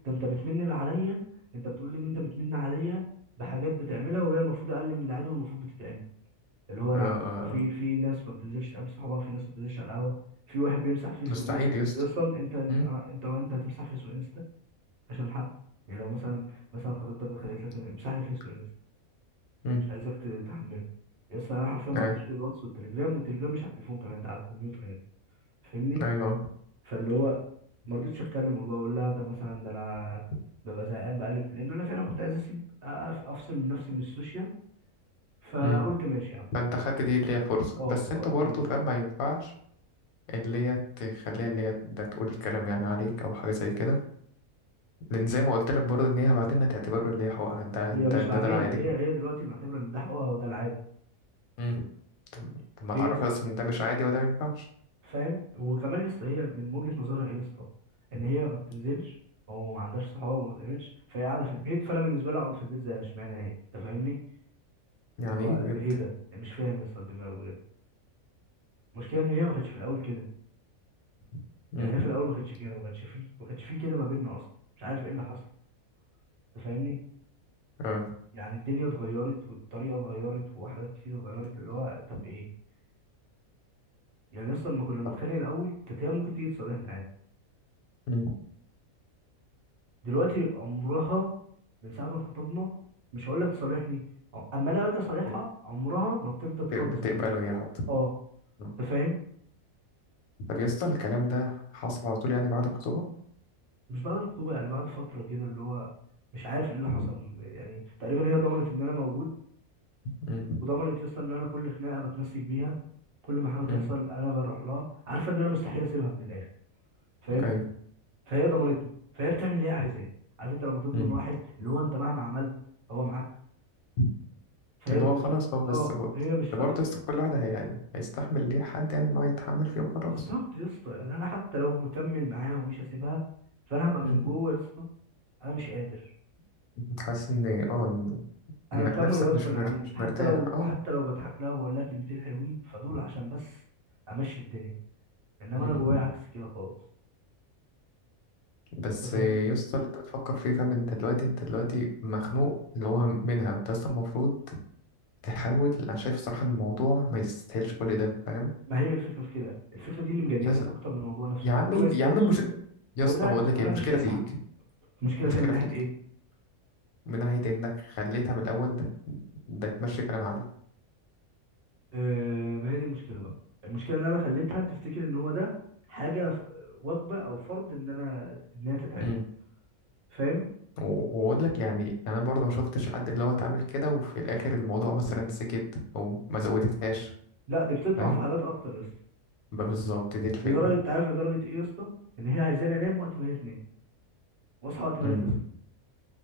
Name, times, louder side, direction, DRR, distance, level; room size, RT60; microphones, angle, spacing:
voice 1, 0.0-1.2 1.5-3.0 3.4-6.0 6.7-10.1 10.5-11.6 11.9-14.3 15.1-15.5 15.9-18.6 19.9-20.8 21.3-25.0 25.7-26.0 26.8-27.4 27.9-30.2 30.6-34.5 35.4-36.5 36.8-36.9 37.8-38.6 47.9-50.7 52.9-53.1 55.0-57.5 58.1-59.2 59.5-64.2 65.3-67.6 68.9-70.2 71.8-74.4 74.8-75.4 76.5-77.0 78.3-82.5 84.3-87.0 90.0-91.3 91.8-92.7 93.1-94.0 94.3-97.3 97.9-98.1 98.8-99.2 103.9-105.9 106.3-109.3 110.6-112.7 113.3-116.5 117.2-117.5 118.3-118.8 119.1-120.1 120.4-122.5 122.9-123.2 124.8-126.8 130.1-133.2 133.7-134.9 135.4-136.0 138.7-143.6 144.1-144.7 145.4-146.1 146.3-146.7 148.9-149.4 158.7-162.2 163.0-164.3 165.0-165.9 171.9-173.3 173.6-175.5 175.9-179.1 180.1-180.5 187.5-188.9 190.4-191.9 192.2-193.6 194.6-195.2, equal, 50° right, -3 dB, 0.8 m, -32 dB
voice 2, 6.9-7.6 11.3-11.9 12.7-12.9 19.6-19.8 21.9-22.1 26.0-26.4 35.6-35.8 36.5-39.5 40.3-44.0 45.1-48.8 51.6-51.8 52.3-52.5 52.8-54.7 58.1-58.3 65.2-65.8 71.7-72.0 77.8-78.0 88.1-88.3 95.2-95.4 96.7-97.7 98.6-98.7 100.5-103.0 106.9-107.0 110.3-110.6 113.7-113.8 117.4-117.6 120.9-121.1 124.0-124.1 124.9-126.1 126.5-130.3 134.0-134.2 136.8-138.2 138.7-139.6 140.0-140.7 145.5-146.0 148.8-154.6 155.2-158.5 160.4-160.7 161.4-162.6 162.9-164.2 165.4-165.5 167.1-169.2 169.5-170.4 179.0-179.2 180.8-185.6 185.9-187.1 188.0-188.2 189.5-190.5 195.0-195.4, left 1 dB, 90° left, 2 dB, 1.1 m, -29 dB
2.3 x 2.2 x 2.9 m, 0.63 s
omnidirectional pair, 1.5 m